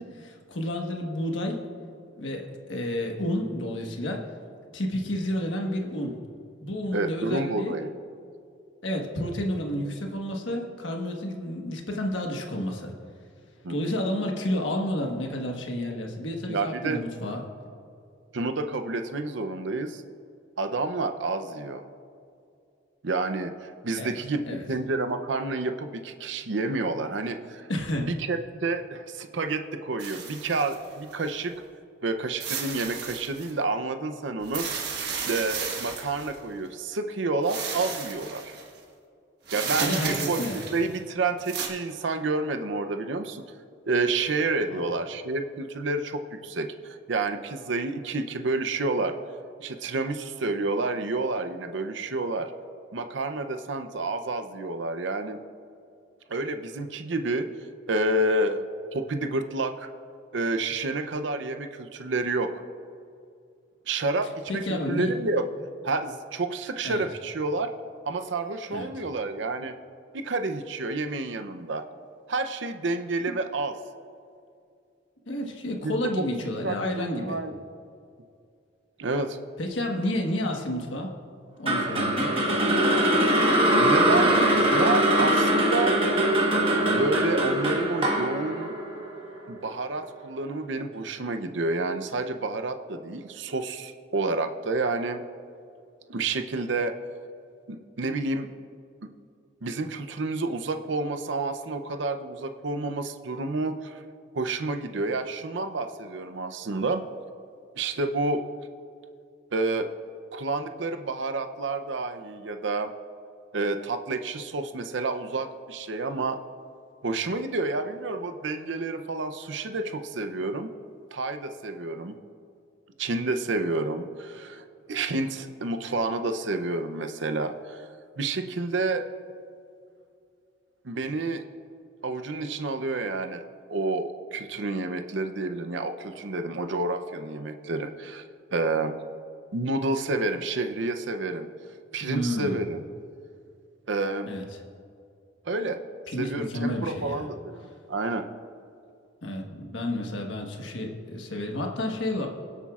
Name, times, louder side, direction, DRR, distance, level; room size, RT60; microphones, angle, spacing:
voice 1, 0.0-1.6 2.2-4.3 4.7-6.2 6.6-7.7 8.8-12.9 13.7-17.4 23.9-24.1 24.5-24.6 27.7-28.2 39.8-40.6 44.6-44.9 64.5-65.1 66.8-67.0 68.7-68.9 73.2-73.3 75.3-77.4 79.6-81.1 81.6-82.3 142.0-142.6 144.2-144.6 146.1-147.3 149.2-152.3, left 1 dB, 75° left, 1 dB, 1.4 m, -30 dB
voice 2, 6.9-7.9 13.6-13.9 16.5-17.0 18.3-20.0 20.6-21.8 23.0-27.7 28.0-31.5 32.0-34.7 35.2-38.5 39.5-43.4 43.9-49.2 49.6-52.5 52.9-55.4 56.3-57.5 57.9-58.6 58.9-59.9 60.3-62.5 63.9-65.4 65.8-67.7 68.0-69.7 70.1-71.8 72.3-73.7 75.8-76.0 76.3-77.6 79.0-79.4 83.7-86.0 86.8-88.8 89.5-95.2 96.1-97.0 97.7-98.5 99.0-99.1 99.6-104.0 104.3-107.0 107.8-108.4 109.5-109.9 110.3-112.9 113.5-116.4 117.0-120.7 121.1-122.2 123.0-127.9 128.2-129.1 130.8-131.4 132.0-133.4 133.7-138.2 138.5-139.0 139.5-141.5 141.9-142.8 143.9-144.3 145.4-145.8 146.2-148.3, right 3 dB, 70° right, 8 dB, 0.6 m, -29 dB
sound 1, 30.0-31.3 32.4-33.5 34.4-36.4 37.4-38.7 39.5-41.0 41.4-41.7, right 6 dB, 55° right, 1.4 m, -33 dB
sound 2, 81.7-89.8, right 1 dB, 30° right, 1.3 m, -22 dB
23.5 x 8.3 x 2.4 m, 2.4 s
head